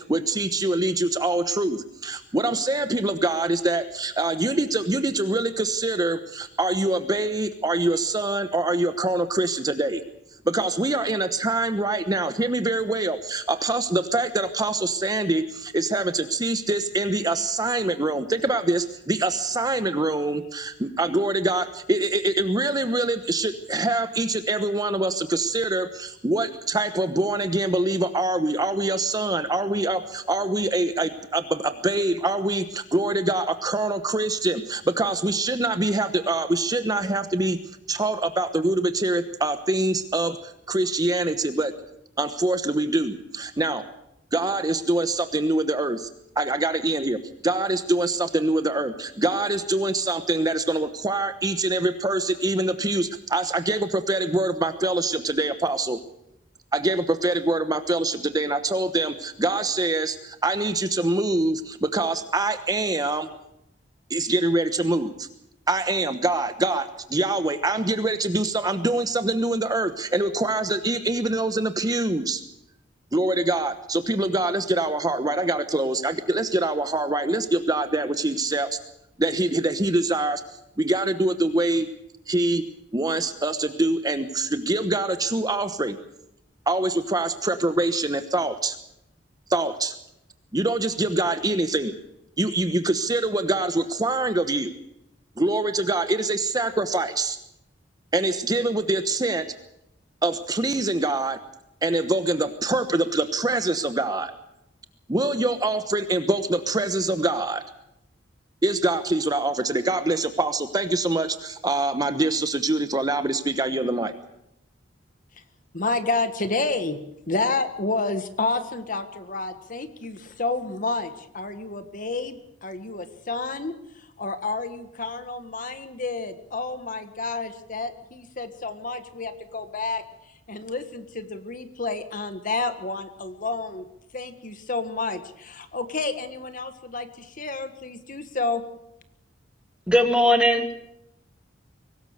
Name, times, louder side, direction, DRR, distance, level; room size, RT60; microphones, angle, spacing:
voice 1, 0.0-10.0 10.4-37.6 37.9-41.7 42.2-43.8 44.3-46.1 46.4-47.2 47.4-56.0 56.7-63.3 64.1-65.3 65.7-72.4 73.1-78.8 79.2-80.4 80.8-81.9 82.3-82.6 82.9-86.0 86.7-88.8 89.5-89.9 90.5-91.9 92.4-94.7 95.4-97.4 98.1-99.5 100.2-101.4 101.8-104.3 105.1-107.6 108.6-114.1, right 2 dB, 20° right, 10 dB, 1.1 m, -24 dB
voice 2, 115.7-117.0 117.3-130.0 130.5-133.9 134.1-138.7, left 3 dB, 50° left, 10 dB, 1.7 m, -29 dB
voice 3, 139.9-140.8, left 1 dB, 5° right, 6 dB, 2.4 m, -19 dB
23.5 x 19.0 x 6.6 m, 0.82 s
head